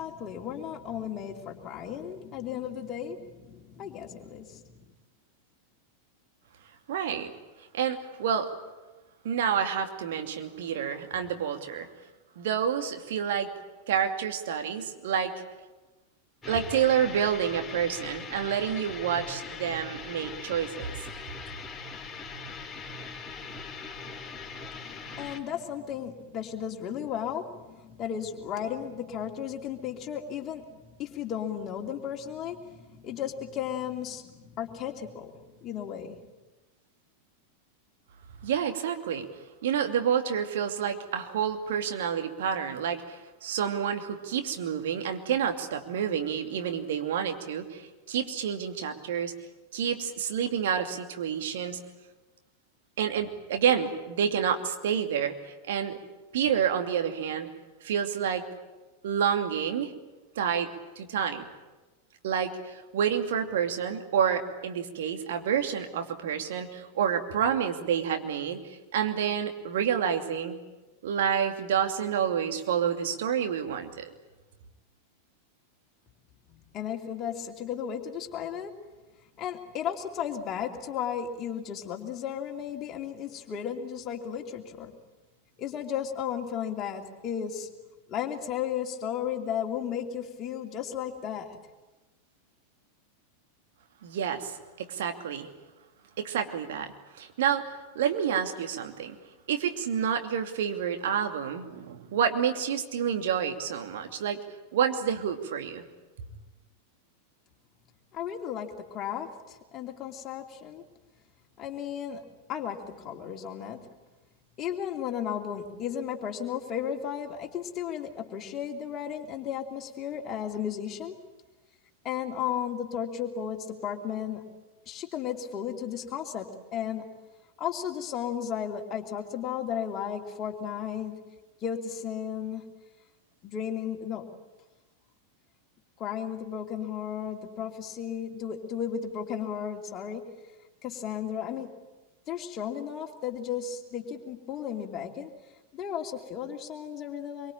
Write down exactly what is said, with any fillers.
Exactly, we're not only made for crying at the end of the day, I guess at least. Right. And, well, now I have to mention Peter and the Vulture. Those feel like character studies, like like Taylor building a person and letting you watch them make choices. And that's something that she does really well. That is writing the characters you can picture, even if you don't know them personally. It just becomes archetypal in a way. Yeah, exactly. You know, the Vulture feels like a whole personality pattern, like someone who keeps moving and cannot stop moving e- even if they wanted to, keeps changing chapters, keeps slipping out of situations, and, and again, they cannot stay there. And Peter, on the other hand, feels like longing tied to time, like waiting for a person, or in this case, a version of a person, or a promise they had made, and then realizing life doesn't always follow the story we wanted. And I feel that's such a good way to describe it. And it also ties back to why you just love this era, maybe. I mean, it's written just like literature. It's not just, oh, I'm feeling bad. It's, let me tell you a story that will make you feel just like that. Yes, exactly. Exactly that. Now, let me ask you something. If it's not your favorite album, what makes you still enjoy it so much? Like, what's the hook for you? I really like the craft and the conception. I mean, I like the colors on it. Even when an album isn't my personal favorite vibe, I can still really appreciate the writing and the atmosphere as a musician. And on the Torture Poets department, she commits fully to this concept. And also the songs I, I talked about that I like, Fortnite, Guilty Sin, Dreaming, no, Crying with a Broken Heart, The Prophecy, Do It, Do It with a Broken Heart, sorry, Cassandra. I mean, they're strong enough that they just, they keep pulling me back in. There are also a few other songs I really like.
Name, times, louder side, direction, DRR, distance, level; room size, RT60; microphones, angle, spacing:
voice 1, 0.0-4.9 24.6-36.2 76.7-78.7 79.4-84.9 85.6-87.7 88.1-91.6 108.1-110.8 111.6-112.2 112.5-113.9 114.6-121.1 122.0-124.5 124.9-127.1 127.6-131.2 131.6-132.6 133.4-134.3 136.0-140.3 140.8-141.7 142.3-145.3 145.7-147.5, left 9 dB, 30° left, 4 dB, 2.9 m, -34 dB
voice 2, 6.9-7.3 7.7-8.5 9.2-11.9 12.4-13.5 13.9-15.3 16.5-20.9 38.4-39.3 39.6-49.3 49.7-51.8 53.0-56.0 56.3-57.5 57.8-58.4 59.0-59.9 60.3-60.7 61.0-61.5 62.2-70.6 71.0-74.0 94.0-95.5 96.2-97.6 97.9-99.2 99.5-104.4 104.7-105.8, right 8 dB, 55° right, 5 dB, 2.6 m, -29 dB
sound 1, 16.4-25.4, left 4 dB, 15° left, 4.0 m, -41 dB
25.5 x 24.0 x 8.9 m, 1.1 s
figure-of-eight pair, 90°, 0 cm